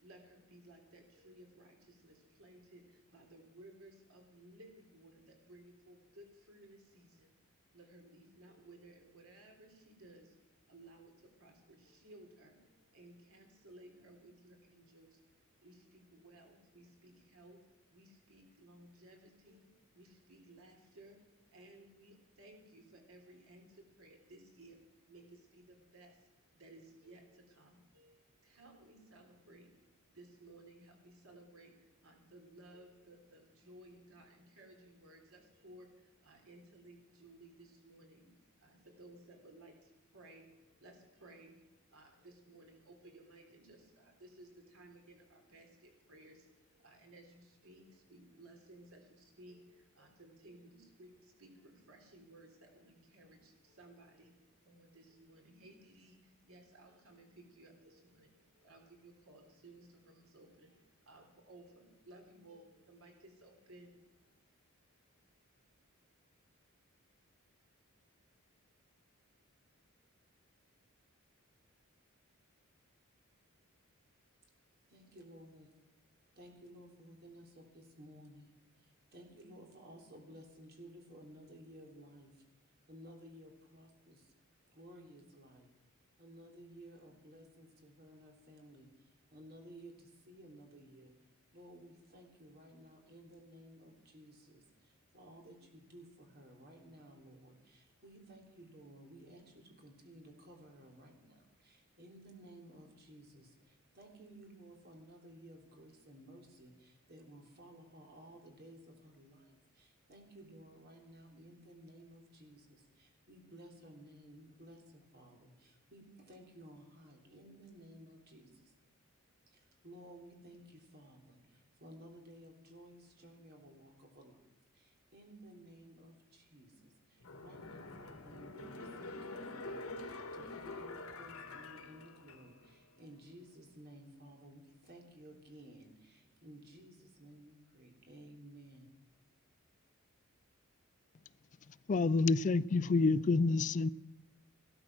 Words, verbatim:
Let her be like that tree of righteousness planted by the rivers of living water that bringeth forth good fruit in its season. Let her leaf not wither. Whatever she does, allow it to prosper. Shield her and encapsulate her with your angels. We speak wealth. We speak health. We speak longevity. We speak laughter. And we thank you for every answered prayer this year. May this be the best that is yet to come. Help me celebrate this morning. Help me celebrate uh, the love, the, the joy in God, encouraging words. Let's pour uh, into Lady Julie this morning. Uh, for those that would like to pray, let's pray uh, this morning. Open your mic and just, uh, this is the time again of our basket prayers. Uh, and as you speak, speak blessings. As you speak, uh, continue to speak, speak refreshing words that will encourage somebody on this morning. Hey, Dee Dee, yes, I'll come and pick you up this morning. I'll give you a call as soon as the room is open. Uh, we're over. Love you all. The mic is open. Thank you, Lord. Thank you, Lord, for waking us up this morning. Thank you, Lord, for also blessing Julie for another year of life, another year of prosperous, glorious life, another year of blessings to her and her family, another year to see another year. Lord, we thank you right now in the name of Jesus for all that you do for her right now, Lord. We thank you, Lord. We ask you to continue to cover her right now in the name of Jesus. Thanking you, Lord, for another year of grace and mercy that will follow her all the days of her life. Thank you, Lord, right now in the name of Jesus. We bless her name. We bless her, Father. We thank you on high in the name of Jesus. Lord, we thank you, Father, for another day of joyous journey of a walk of a life. In the name of Jesus. Right now, in Jesus' name, Father, we thank you again. In Jesus' name we pray. Amen. Father, we thank you for your goodness and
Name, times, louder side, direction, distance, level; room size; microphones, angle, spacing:
voice 1, 0.0-7.3 7.7-10.4 10.7-15.2 15.6-17.6 17.9-64.4, right 1 dB, 75° right, 3.6 m, -59 dB
voice 2, 74.9-75.7 76.3-78.5 78.8-82.4 82.9-84.3 84.7-85.7 86.2-91.1 91.5-118.7 119.4-124.4 124.7-138.9, right 1 dB, 50° right, 3.4 m, -56 dB
sound 1, 127.2-132.8 133.1-133.2, left 2 dB, 75° left, 1.8 m, -46 dB
voice 3, 141.9-143.9, left 3 dB, 35° left, 0.4 m, -28 dB
16.0 x 13.0 x 6.1 m
head